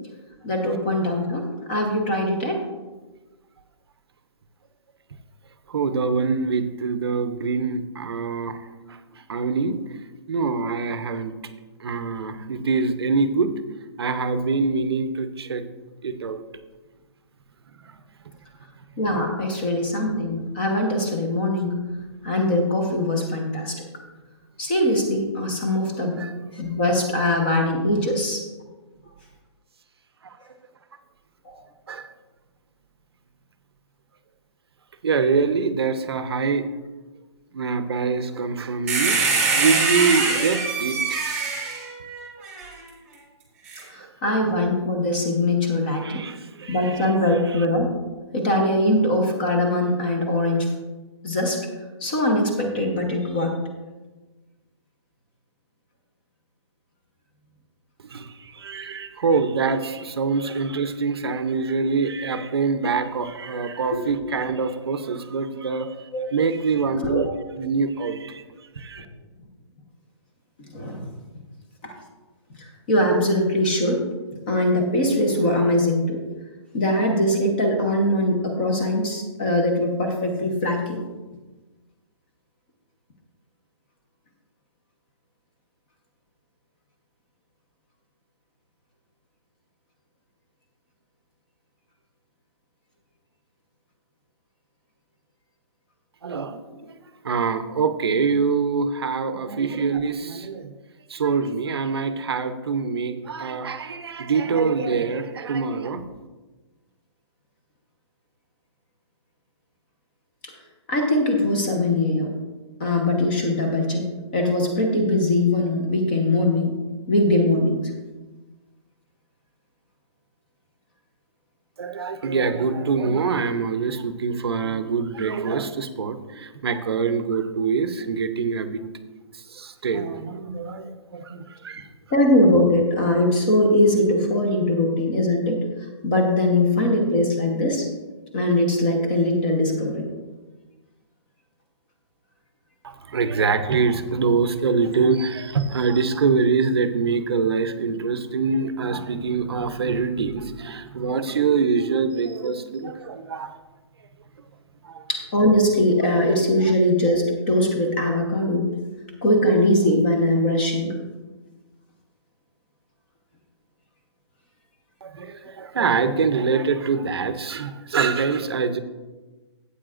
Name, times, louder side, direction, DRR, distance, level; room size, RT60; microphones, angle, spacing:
voice 1, 0.4-2.6 19.0-21.7 22.2-23.7 24.6-26.2 26.5-28.4 31.5-31.6 43.9-46.2 46.7-47.9 48.3-50.7 51.2-51.6 52.0-53.5 66.1-66.3 67.0-67.2 70.7-71.0 71.8-71.9 72.9-74.0 74.5-76.2 76.7-81.0 110.4-110.5 110.9-112.3 112.8-116.8 117.1-117.8 132.1-135.6 136.0-137.8 138.3-140.1 155.1-158.7 159.2-160.9, left 1 dB, 20° left, 3 dB, 1.0 m, -21 dB
voice 2, 5.7-8.6 9.1-9.8 10.3-11.3 11.8-13.5 14.0-15.6 16.0-16.4 26.2-26.3 30.2-30.4 31.9-32.0 35.0-36.7 37.5-41.3 44.2-44.4 45.9-47.7 58.1-65.9 66.3-68.4 68.8-69.1 96.2-96.6 97.2-100.7 101.1-106.0 121.8-128.8 129.5-131.9 142.8-153.6 154.8-155.0 165.0-168.8, right 5 dB, 60° right, 10 dB, 0.7 m, -24 dB
sound 1, 38.9-42.7 43.7-43.8, right 4 dB, 10° right, 1.4 m, -23 dB
12.5 x 8.5 x 2.5 m, 1.2 s
hypercardioid pair, 180°, 15 cm